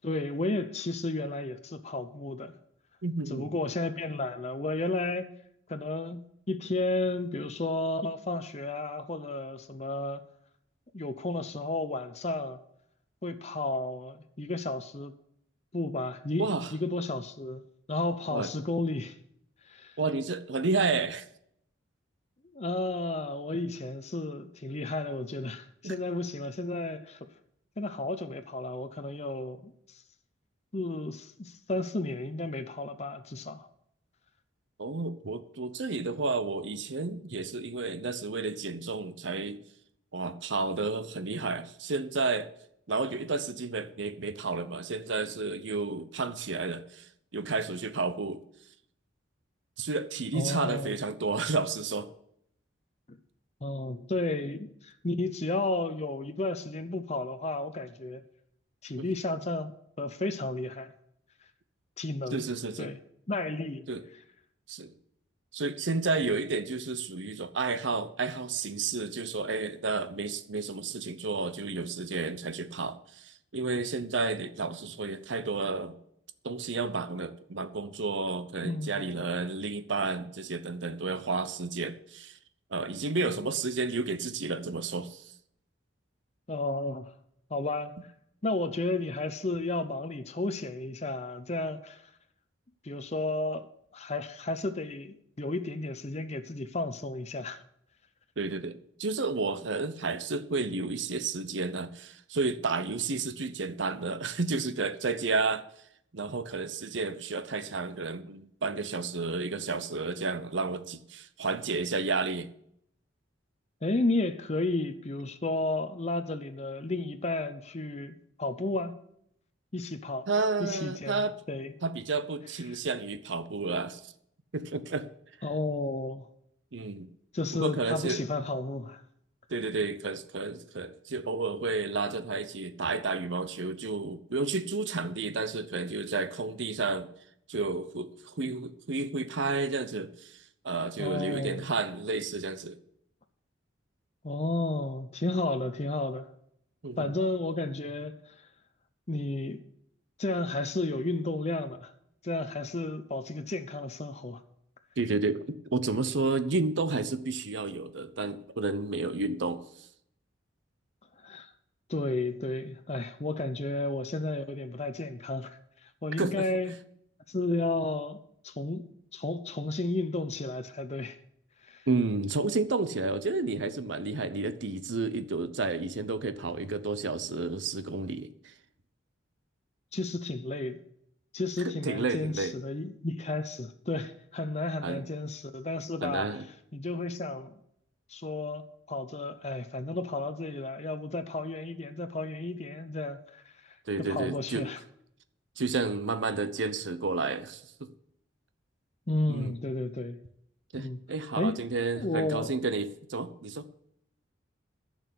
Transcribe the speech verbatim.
对，我也其实原来也是跑步的，只不嗯过我现在变懒了。我原来可能一天，比如说放学啊，或者什么有空的时候，晚上会跑一个小时步吧，一一个哇多小时，然后跑十哇公里。哇，你这很厉害哎！呃，我以前是挺厉害的，我觉得现在不行了，现在现在好久没跑了，我可能有四三四年应该没跑了吧，至少。哦，我我这里的话，我以前也是因为那时为了减重才哇跑得很厉害啊。现在然后有一段时间没没没跑了嘛，现在是又胖起来了，又开始去跑步，虽然体力差的非哦，常多，老实说。哦，对，你只要有一段时间不跑的话，我感觉体力下降的非常厉害，体是是能，是是，对，耐力。就是所以现在有一点就是属于一种爱好，爱好形式，就是说，哎，那没没什么事情做，就有时间才去跑。因为现在的老实说，也太多的东西要忙了，忙工作，可能家里嗯，人、另一半这些等等都要花时间，呃，已经没有什么时间留给自己了。这么说，哦，好吧，那我觉得你还是要忙里抽闲一下，这样，比如说，还还是得留一点点时间给自己放松一下。对对对，就是我可能还是会留一些时间的，所以打游戏是最简单的，就是可能在家，然后可能时间也不需要太长，可能半个小时、一个小时这样，让我解缓解一下压力。哎，你也可以，比如说拉着你的另一半去跑步啊，一起跑，一起减他他他肥。比较不倾向于跑步啦，哦，嗯，就是不过可能他不喜欢是跑步。对对对，可可能可能就偶尔会拉着他一起打一打羽毛球，就不用去租场地，但是可能就在空地上就挥挥挥挥拍这样子，呃，就流一点哦汗，类似这样子。哦，挺好的，挺好的。嗯哼，反正我感觉你这样还是有运动量的，这样还是保持一个健康的生活。对对对，我怎么说，运动还是必须要有的，但不能没有运动。对对，哎，我感觉我现在有点不太健康，我应该是要重重重新运动起来才对。嗯，重新动起来，我觉得你还是蛮厉害，你的底子一直在，以前都可以跑一个多小时，十公里，其实挺累的，其实挺挺累难坚挺累，持的。一一开始，对，很难很难很坚持的。但是吧，很难。你就会想说，跑着，哎，反正都跑到这里了，要不再跑远一点，再跑远一点，这样就对对对，就跑过去了。就像慢慢的坚持过来。嗯，嗯，对对对，对，嗯，哎，好，哎，今天很高兴我跟你，怎么？你说？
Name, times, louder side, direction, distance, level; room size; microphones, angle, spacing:
voice 1, 0.0-2.5 3.3-5.3 5.7-6.2 6.5-10.2 10.9-12.6 13.2-15.1 15.7-19.1 19.7-20.0 22.5-27.2 27.8-29.7 30.7-33.7 50.3-51.0 53.1-53.2 53.6-58.2 58.8-59.7 60.0-60.9 62.0-62.5 62.8-63.0 63.3-63.8 78.6-79.1 86.5-87.1 87.5-87.9 88.4-92.0 92.8-93.7 93.9-97.6 113.8-118.9 119.7-120.3 120.6-121.2 121.5-121.7 122.7-122.8 125.4-126.3 127.3-129.0 141.0-141.6 144.2-146.3 147.0-148.3 149.1-149.6 150.2-151.9 152.2-154.4 161.2-161.5 161.9-166.7 167.3-168.8 169.1-171.2 171.6-171.9 179.9-180.8 181.3-186.4 186.7-187.5 188.1-188.6 188.9-193.7 194.1-194.8 199.1-200.2 200.8-201.0 201.4-201.6 201.9-202.5, left 2 dB, 35° left, 0.8 m, -32 dB
voice 2, 3.0-3.5 16.4-16.7 18.3-18.5 20.0-21.3 25.8-26.0 34.8-39.6 40.1-42.5 42.9-47.1 47.3-48.4 49.8-52.1 59.0-59.1 62.3-62.9 63.9-64.0 64.7-64.9 65.5-75.9 76.4-82.3 82.7-85.2 98.4-105.7 106.1-112.5 120.3-121.3 121.8-124.1 124.5-125.1 126.7-127.1 127.6-128.2 129.5-137.1 137.5-140.4 140.6-142.8 146.8-147.2 155.0-159.6 166.2-166.4 171.9-178.5 181.8-182.5 184.8-185.0 186.0-186.4 193.9-194.7 195.6-197.6 199.3-199.5 200.7-203.6, right 3 dB, 75° right, 0.8 m, -31 dB
10.5 x 6.3 x 8.4 m
head